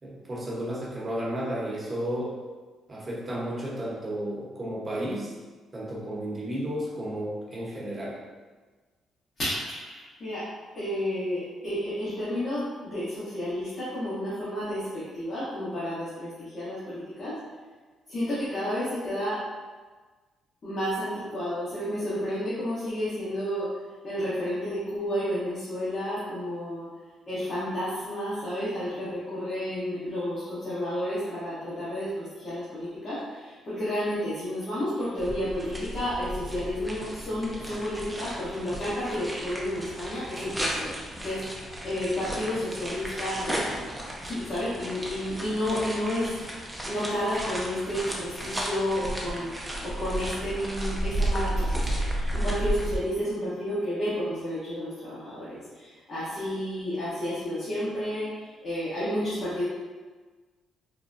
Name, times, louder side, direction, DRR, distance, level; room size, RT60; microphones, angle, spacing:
voice 1, 0.0-2.3 2.9-5.3 5.7-8.2, right 1 dB, 30° right, -5 dB, 0.9 m, -33 dB
voice 2, 9.4-10.5 10.7-17.4 18.1-19.4 20.6-23.7 24.0-26.9 27.3-40.9 41.2-41.4 41.8-43.8 44.2-46.3 46.8-59.6, equal, 45° left, -12 dB, 1.1 m, -31 dB
sound 1, 35.2-53.0, right 1 dB, 10° right, 0.6 m, -33 dB
3.8 x 2.1 x 2.5 m, 1.3 s
cardioid pair, 90°, 0 cm